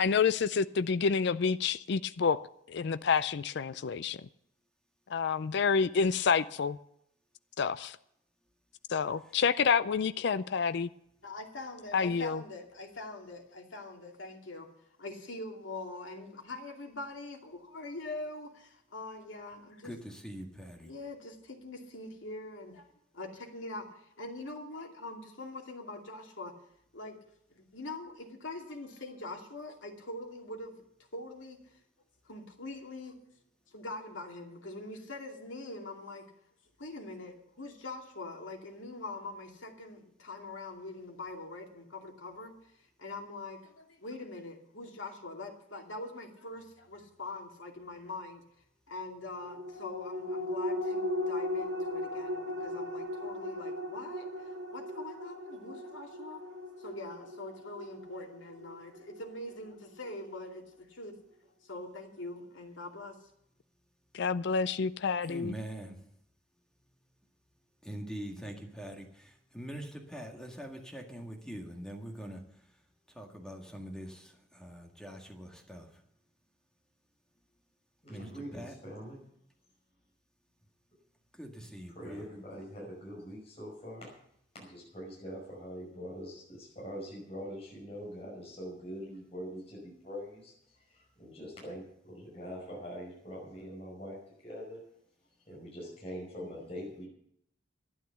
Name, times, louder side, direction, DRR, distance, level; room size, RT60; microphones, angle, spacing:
voice 1, 0.0-4.2 5.1-6.8 7.6-8.0 8.9-10.9 11.9-12.4 64.1-65.5, left 5 dB, 65° left, 15 dB, 0.4 m, -28 dB
voice 2, 11.2-14.7 15.0-19.9 20.2-20.3 20.8-22.9 23.1-26.5 26.9-27.2 27.6-30.8 31.1-31.8 32.2-33.2 33.7-36.3 36.8-42.5 43.0-48.4 48.9-56.4 56.8-61.1 61.6-63.2, left 2 dB, 90° left, 2 dB, 2.6 m, -43 dB
voice 3, 19.8-20.9 65.2-66.0 67.8-72.8 73.1-76.0 78.1-78.8 81.3-82.3, right 1 dB, 5° left, 2 dB, 1.8 m, -44 dB
sound 1, 49.3-60.1 60.5-60.6, left 1 dB, 80° right, 1.7 m, -38 dB
voice 4, 78.0-79.2 82.0-84.1 84.6-90.5 90.9-94.2 94.4-94.8 95.5-97.1, equal, 35° left, -4 dB, 5.5 m, -43 dB
12.5 x 11.0 x 7.0 m, 0.73 s
head